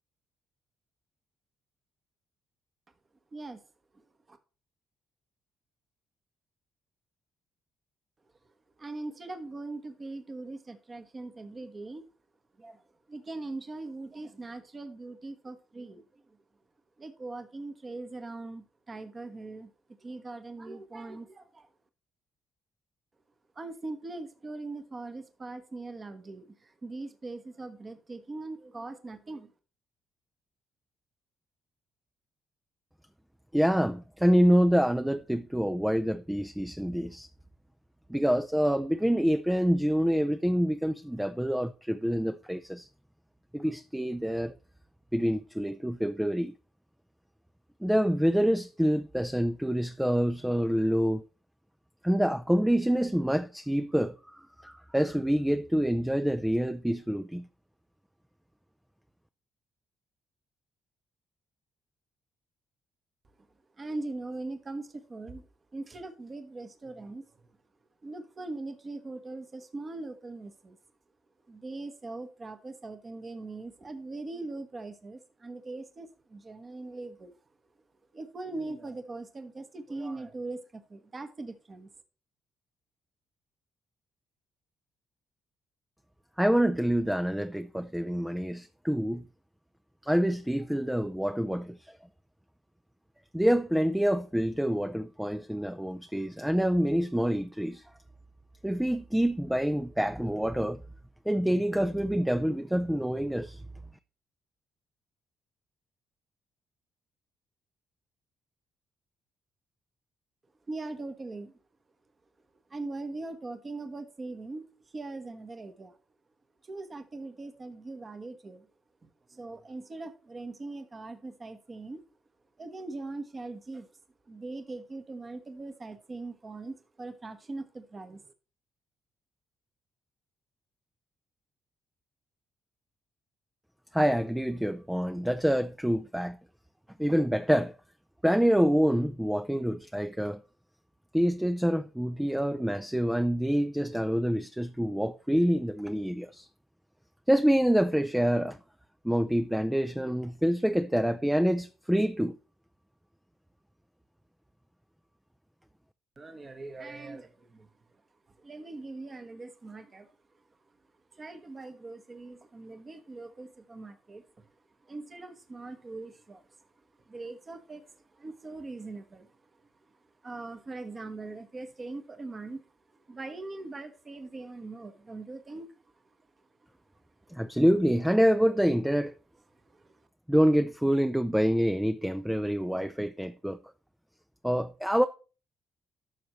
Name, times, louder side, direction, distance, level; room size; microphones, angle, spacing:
voice 1, 3.3-3.6 3.9-4.4 8.8-12.0 12.6-16.4 17.0-19.7 20.0-21.7 23.5-29.5 63.8-67.4 68.0-70.8 71.5-77.3 78.1-81.9 110.7-111.6 112.7-116.0 116.6-118.7 119.0-122.0 122.6-123.9 124.3-128.3 156.2-158.0 158.3-160.1 160.3-160.4 161.1-164.6 164.8-166.7 167.0-176.3 179.5-180.1, right 2 dB, 35° right, 1.2 m, -41 dB
voice 2, 33.5-37.3 38.1-42.9 43.5-44.6 45.1-46.6 47.8-51.2 52.0-57.5 86.4-89.3 90.0-92.0 93.3-97.9 98.6-100.8 101.3-103.6 133.9-136.4 137.0-137.7 138.2-140.4 141.1-146.5 147.3-148.6 149.0-152.4 177.3-179.1 180.3-183.6 184.4-185.1, equal, 5° right, 0.4 m, -26 dB
12.0 x 6.4 x 3.1 m
cardioid pair, 90°, 0 cm